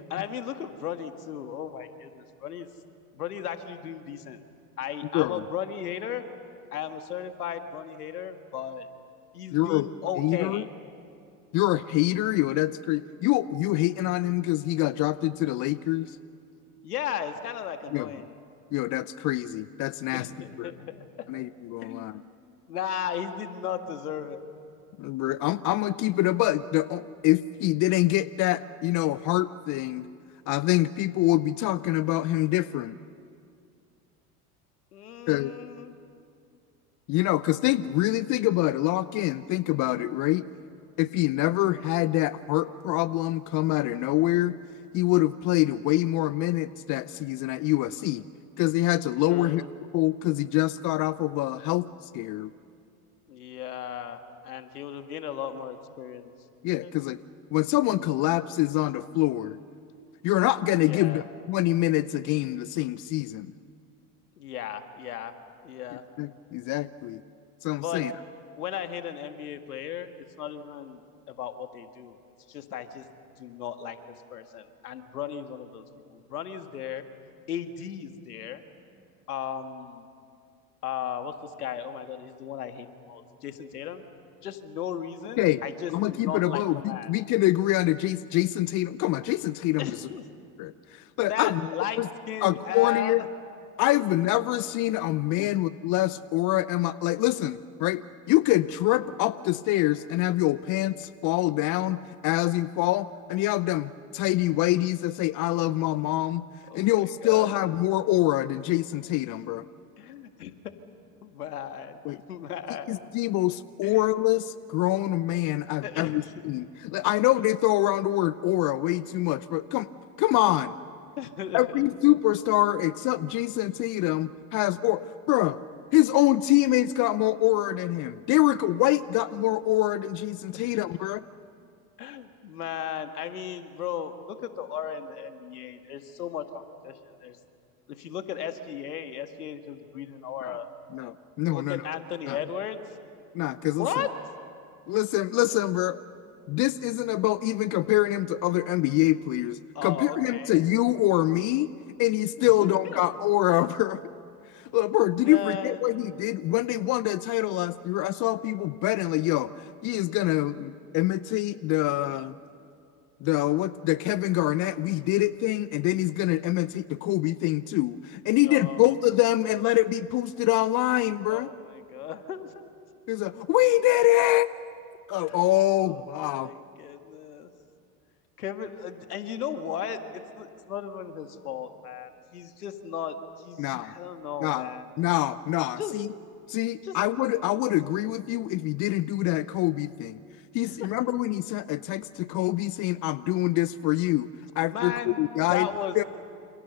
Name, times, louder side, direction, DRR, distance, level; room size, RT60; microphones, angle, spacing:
voice 1, 0.1-2.7 3.1-4.4 4.8-6.3 6.7-8.9 9.3-10.7 16.8-18.3 20.1-21.3 21.8-22.1 22.7-24.4 34.9-36.0 49.3-49.7 53.3-56.3 56.7-56.9 60.9-61.2 64.4-65.3 65.6-66.0 67.8-68.0 68.6-71.0 71.3-72.2 72.5-73.1 73.4-74.0 74.3-75.9 76.1-77.1 77.5-78.6 79.3-80.1 80.8-84.0 84.4-87.1 89.8-90.2 91.3-92.0 92.3-93.3 95.4-95.5 106.7-107.5 110.0-110.7 111.2-112.0 112.3-113.0 113.8-114.0 115.8-116.4 121.2-121.8 130.5-130.7 132.0-137.4 137.9-140.7 141.4-142.8 143.6-144.1 149.8-150.5 152.4-153.0 155.2-155.8 168.5-168.8 171.3-172.7 175.2-175.4 175.8-176.0 176.3-177.5 178.4-184.9 185.8-186.0 186.8-187.0 190.6-190.9 194.7-195.2 195.5-196.0, left 9 dB, 85° left, 8 dB, 1.9 m, -35 dB
voice 2, 9.5-9.9 10.2-10.6 11.5-16.2 17.9-18.1 18.7-20.3 20.6-20.7 21.3-22.2 25.0-30.1 30.5-33.0 35.3-35.5 37.1-40.4 41.0-44.6 44.9-48.2 48.6-49.6 49.9-51.9 52.1-52.5 56.6-57.2 57.5-59.6 60.2-63.5 66.2-67.2 67.6-68.1 85.4-85.6 85.9-89.9 90.6-91.6 92.0-92.1 92.4-93.2 93.8-98.0 98.3-106.4 106.7-109.6 112.0-112.2 112.9-119.9 120.2-120.7 121.5-125.0 125.3-125.6 125.9-131.2 140.4-140.6 140.9-141.8 142.3-142.4 143.3-143.9 144.9-146.0 146.5-151.7 152.0-154.0 154.7-162.3 163.2-171.5 173.1-174.5 175.1-176.5 183.6-183.9 184.4-184.7 185.0-186.1 186.5-190.2 190.5-194.3 194.6-195.7 195.9-196.0, left 16 dB, 45° left, 17 dB, 0.7 m, -25 dB
28.5 x 28.0 x 6.9 m, 2.4 s
hypercardioid pair, 85°, 44 cm